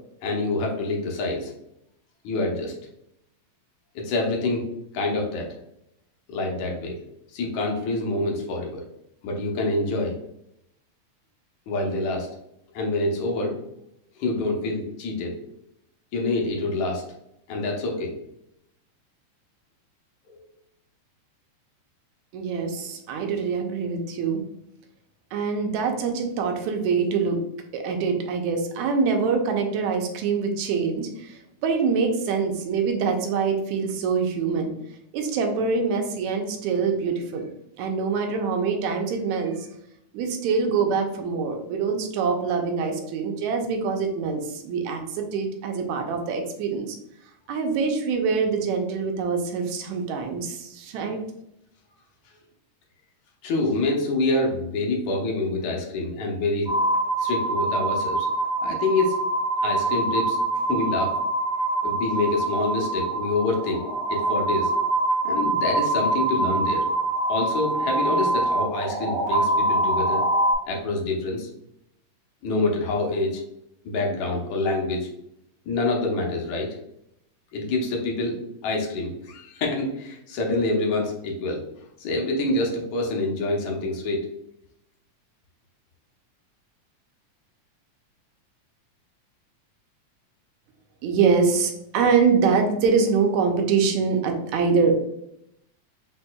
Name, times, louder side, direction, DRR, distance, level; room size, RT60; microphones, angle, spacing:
voice 1, 0.2-1.5 2.2-2.7 4.0-4.6 4.9-5.5 6.3-7.0 7.3-8.9 9.2-10.2 11.7-12.3 12.7-13.8 14.2-15.3 16.1-17.0 17.5-18.1 53.4-56.7 57.2-58.3 58.6-59.2 59.6-60.4 60.7-61.2 61.8-63.8 64.1-64.7 65.2-66.9 67.3-70.2 70.7-71.5 72.4-73.4 73.9-75.1 75.7-76.8 77.5-78.4 78.6-81.6 82.0-84.3, left 2 dB, 75° left, 0 dB, 2.3 m, -26 dB
voice 2, 22.3-24.4 25.3-27.4 27.7-34.7 35.1-37.5 37.8-39.7 40.1-47.0 47.5-51.2 91.0-94.9, right 5 dB, 80° right, 4 dB, 2.0 m, -24 dB
sound 1, 56.7-70.5, right 2 dB, 55° right, 1.3 m, -24 dB
5.3 x 4.2 x 2.2 m, 0.79 s
omnidirectional pair, 3.4 m